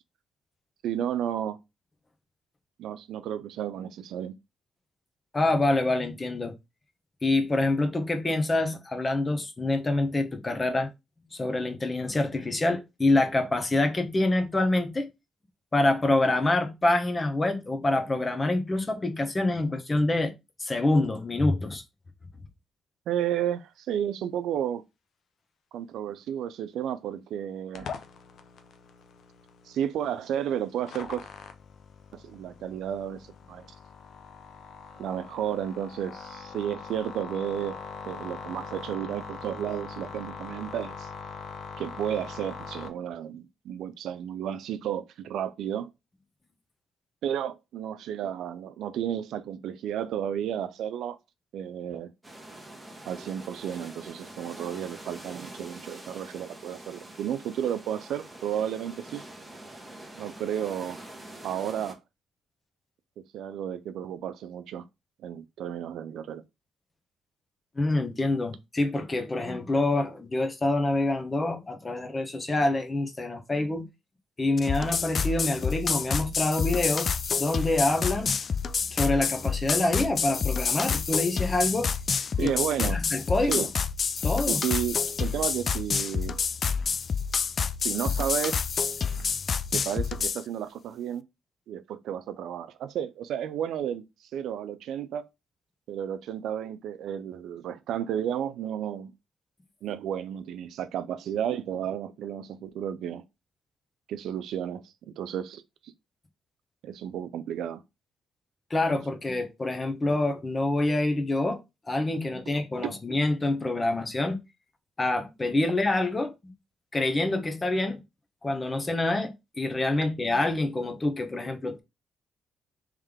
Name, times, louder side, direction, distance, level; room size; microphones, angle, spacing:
voice 1, 0.8-1.6 2.8-4.4 23.1-24.8 25.7-27.9 29.7-31.3 32.1-33.7 35.0-37.8 38.1-41.1 41.8-45.9 47.2-51.2 51.5-52.1 53.1-59.2 60.2-61.0 61.4-62.0 63.3-64.8 65.2-66.4 82.4-83.0 83.5-83.7 84.5-86.4 87.8-88.7 89.7-91.2 91.7-95.3 95.9-99.1 99.8-103.2 104.1-105.9 106.8-107.8 112.8-112.9, right 10 dB, 80° right, 0.4 m, -32 dB
voice 2, 5.3-6.5 7.2-10.9 11.3-15.1 15.7-20.3 20.6-21.8 67.8-73.8 74.4-78.3 78.9-81.9 82.4-82.5 82.9-83.7 84.2-84.6 108.7-111.6 111.9-114.4 115.0-116.3 116.9-118.0 118.4-121.8, left 2 dB, 25° left, 0.9 m, -26 dB
sound 1, 27.8-42.9, left 5 dB, 65° left, 0.7 m, -42 dB
sound 2, 52.2-61.9, right 1 dB, 10° right, 1.2 m, -45 dB
sound 3, 74.6-90.4, left 6 dB, 45° left, 0.3 m, -28 dB
3.5 x 3.2 x 3.5 m
cardioid pair, 90°, 0 cm